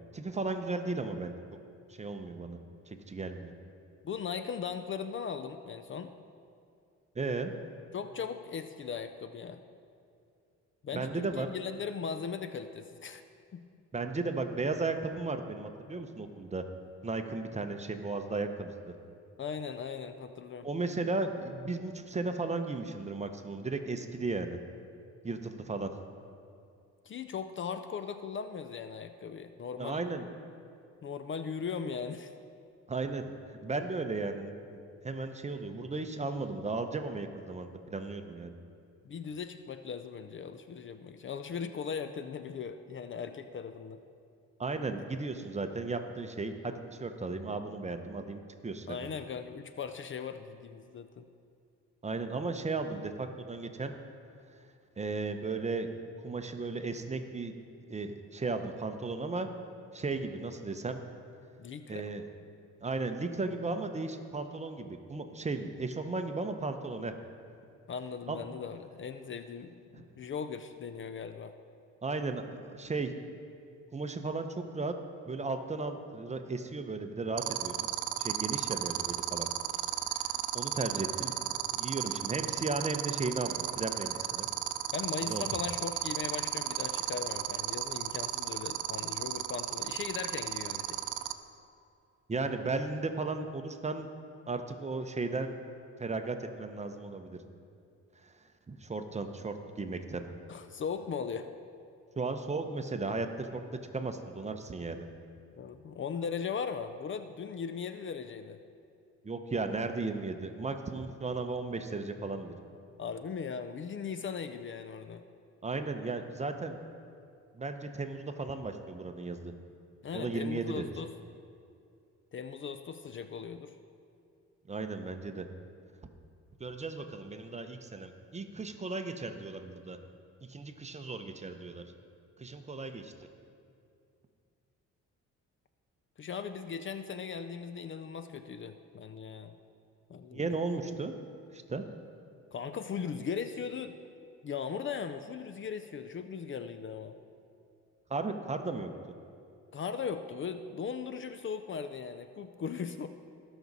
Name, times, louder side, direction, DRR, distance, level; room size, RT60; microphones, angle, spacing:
voice 1, 0.1-1.3 1.9-2.6 2.9-3.5 7.2-7.5 10.9-11.5 13.9-16.6 17.0-18.7 20.6-24.6 25.2-25.9 29.8-30.2 32.9-33.2 33.5-34.8 35.0-38.5 44.6-49.1 52.0-53.9 55.0-55.9 56.2-57.5 57.9-59.5 59.9-61.0 61.9-62.2 62.8-67.1 68.3-68.4 69.9-70.0 72.0-73.1 73.9-74.9 75.3-77.9 78.2-79.5 79.9-81.4 81.8-84.5 85.2-85.5 92.3-94.1 94.5-95.5 96.0-97.4 98.2-98.3 98.7-100.2 102.2-103.6 103.9-105.0 109.2-112.5 115.6-116.8 117.5-119.5 120.1-120.9 124.7-125.5 126.6-130.0 130.4-131.8 132.4-133.3 140.3-141.1 141.5-141.8 148.1-148.9, right 3 dB, 20° right, 7 dB, 0.8 m, -35 dB
voice 2, 4.0-6.1 7.9-9.6 10.8-13.2 13.5-13.7 19.4-20.7 27.0-30.0 31.0-32.3 39.0-44.0 48.9-51.3 61.6-62.1 67.9-71.5 84.9-91.0 100.5-101.5 105.6-108.6 113.0-115.2 120.0-121.1 122.3-123.7 136.2-139.5 140.1-140.5 142.5-144.0 144.4-147.2 149.7-153.1, left 6 dB, 40° left, 10 dB, 0.5 m, -38 dB
sound 1, 77.4-91.3, right 15 dB, 85° right, 0.5 m, -33 dB
18.0 x 6.1 x 4.1 m, 2.4 s
cardioid pair, 90°, 30 cm